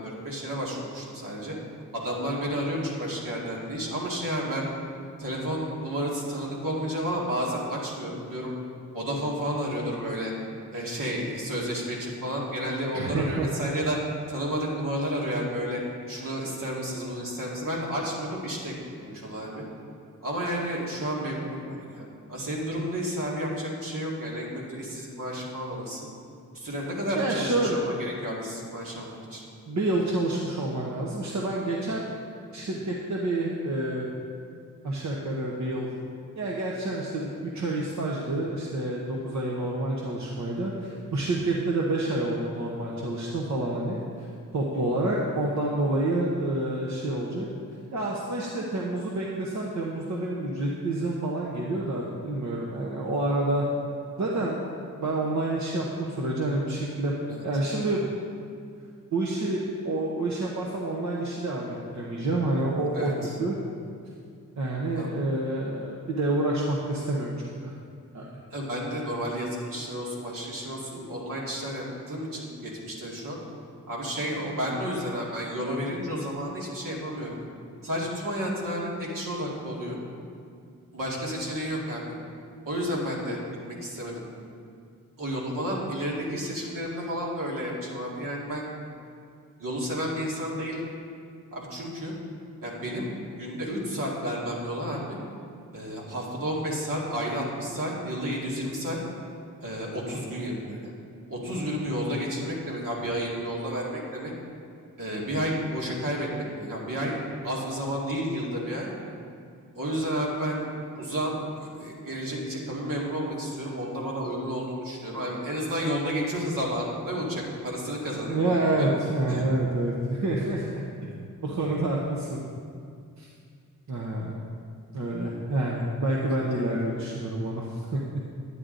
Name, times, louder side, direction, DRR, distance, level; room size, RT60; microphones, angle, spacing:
voice 1, 0.0-1.5 1.9-4.7 5.2-8.5 8.9-10.3 10.7-14.0 14.3-15.8 16.1-19.6 20.2-26.1 26.5-29.4 57.3-57.4 62.9-63.4 65.0-65.1 68.5-73.4 73.9-77.4 77.8-80.0 80.9-82.2 82.7-84.2 85.2-88.6 89.6-90.9 91.5-92.1 92.6-95.2 95.7-99.0 99.6-100.9 101.3-104.3 105.0-108.9 109.7-110.7 111.0-118.9 119.3-119.5 126.3-126.7, equal, 75° right, -4 dB, 2.1 m, -31 dB
voice 2, 12.9-13.5 27.1-27.9 29.7-32.1 32.5-34.0 34.8-35.9 36.4-47.5 47.9-53.7 54.2-57.1 57.4-58.1 59.1-63.1 63.4-63.6 64.6-67.7 68.1-68.4 118.3-122.4 123.2-123.3 123.9-124.4 124.9-128.0, right 2 dB, 60° right, -3 dB, 1.0 m, -28 dB
9.7 x 9.5 x 3.9 m, 2.3 s
wide cardioid pair, 110°, 33 cm